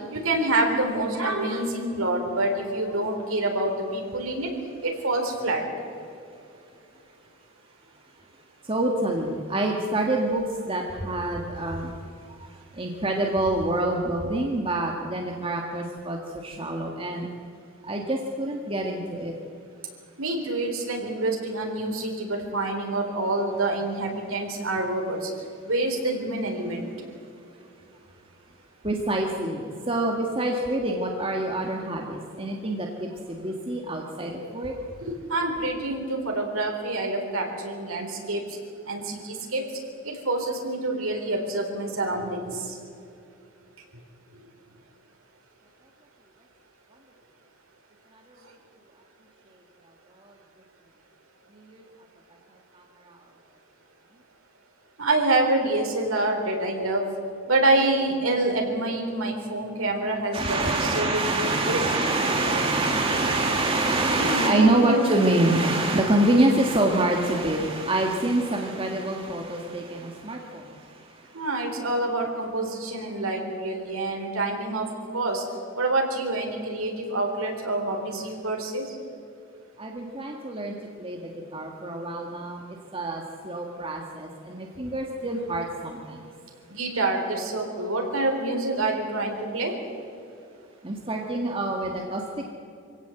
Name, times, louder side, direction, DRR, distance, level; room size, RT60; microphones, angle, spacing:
voice 1, 0.1-4.5 4.8-5.6 20.2-25.2 25.6-26.9 35.3-38.4 38.9-39.6 40.0-42.6 55.0-57.0 57.5-61.8 64.1-65.0 71.3-74.9 75.1-75.4 75.8-78.8 86.7-89.7, right 2 dB, 80° right, 2 dB, 4.1 m, -27 dB
voice 2, 8.6-11.9 12.3-17.3 17.8-19.3 28.8-34.7 50.2-50.3 51.7-51.8 53.0-53.2 60.3-71.4 79.8-82.6 82.9-86.2 90.8-92.2, right 2 dB, 25° right, 1 dB, 1.6 m, -26 dB
24.0 x 16.5 x 8.1 m, 2.6 s
head